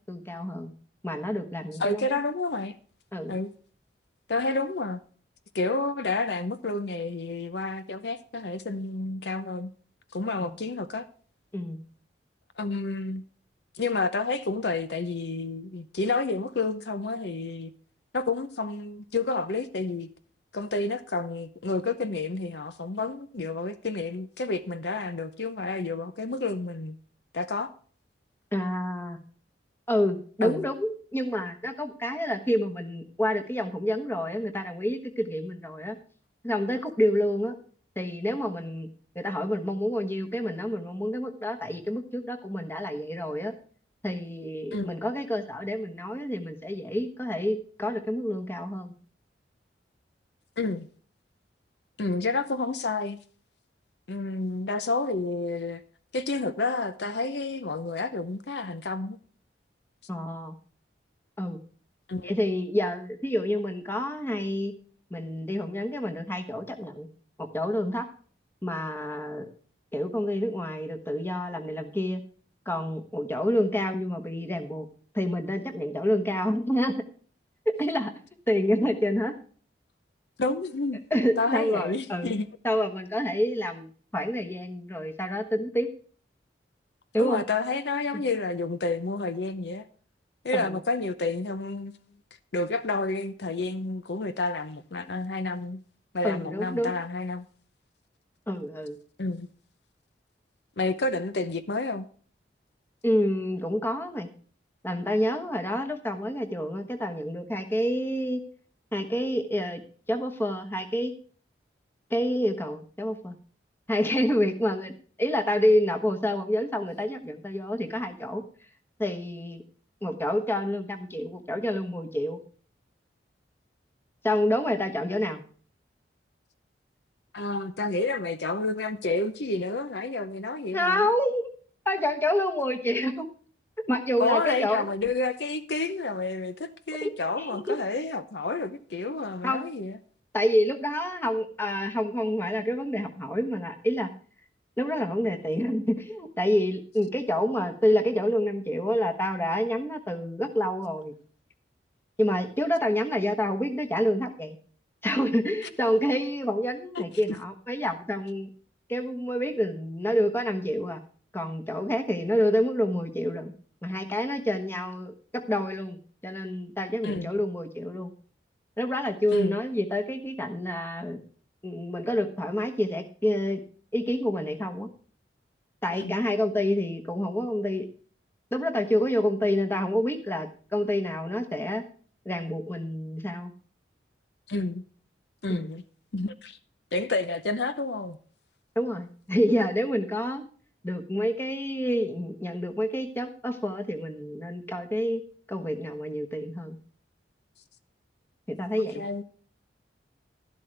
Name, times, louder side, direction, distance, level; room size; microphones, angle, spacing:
voice 1, 0.1-0.7 1.0-2.1 3.1-3.3 10.4-10.6 11.5-11.8 28.5-29.2 29.9-36.0 36.4-37.5 38.0-38.9 39.1-43.5 44.0-48.9 60.1-60.5 61.4-61.6 62.2-64.7 65.1-67.1 67.4-68.1 68.6-69.5 69.9-72.2 72.7-74.9 75.1-77.0 77.7-78.1 78.5-79.3 81.1-82.3 82.6-85.9 87.1-87.4 90.5-90.7 96.2-96.9 98.5-99.0 103.0-104.3 104.8-108.4 108.9-109.8 110.1-111.1 112.1-113.4 113.9-114.9 115.2-118.4 119.0-119.6 120.0-122.4 124.2-125.4 130.7-131.5 131.8-133.3 133.9-134.9 137.4-137.8 139.4-139.6 140.3-144.1 144.8-151.1 152.2-154.5 155.0-158.5 158.9-161.0 161.3-163.5 163.8-168.1 168.8-171.2 171.6-173.6 173.9-174.9 175.8-177.9 178.5-181.8 182.2-183.5 185.5-185.7 188.7-190.4 190.8-195.2 195.5-196.8 198.5-199.0, left 1 dB, 10° left, 1.2 m, -28 dB
voice 2, 1.8-2.8 3.3-3.5 4.3-5.0 5.5-9.7 10.1-11.1 12.6-13.2 13.8-17.7 18.1-20.1 20.5-27.0 27.3-27.7 30.4-30.7 44.7-45.0 50.6-50.9 52.0-53.2 54.1-55.8 56.1-59.2 62.1-62.4 80.4-81.0 81.4-82.5 87.2-89.8 90.4-91.9 92.5-95.8 96.1-97.5 99.2-99.5 100.8-102.1 127.3-131.1 134.2-140.0 155.6-155.7 157.0-157.4 167.0-167.3 169.3-169.6 176.0-176.2 184.5-184.8 185.4-185.8 186.1-186.6 186.9-188.2 198.7-199.2, left 3 dB, 65° left, 0.7 m, -30 dB
12.5 x 11.5 x 3.3 m
head